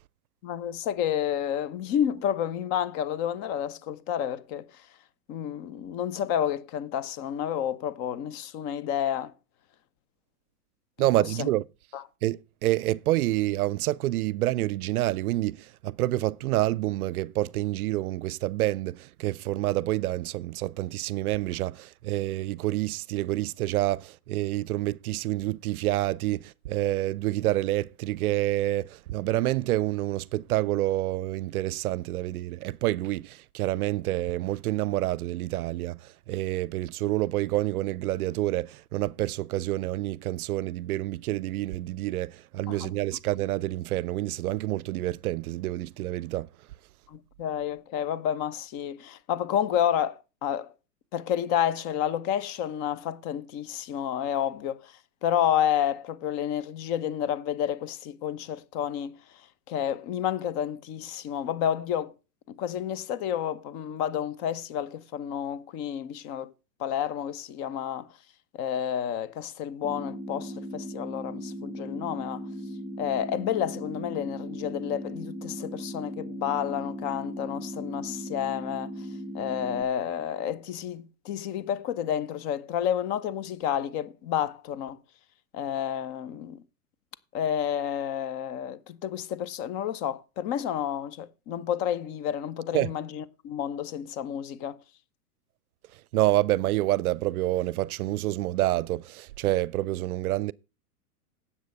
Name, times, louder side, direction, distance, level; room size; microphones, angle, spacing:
voice 1, 0.4-4.7 5.3-9.3 11.4-11.5 11.9-12.0 42.7-42.9 47.1-50.7 51.1-54.9 55.2-59.1 59.7-62.1 62.6-66.5 66.8-68.1 68.5-72.5 73.0-78.9 79.3-85.0 85.5-86.6 87.3-94.8, left 9 dB, 35° left, 1.0 m, -30 dB
voice 2, 11.0-11.6 12.2-46.5 92.7-92.9 96.1-100.5, right 16 dB, 70° right, 0.6 m, -28 dB
sound 1, 69.8-79.8, equal, 10° right, 1.1 m, -38 dB
10.5 x 7.5 x 5.5 m
hypercardioid pair, 135°, 46 cm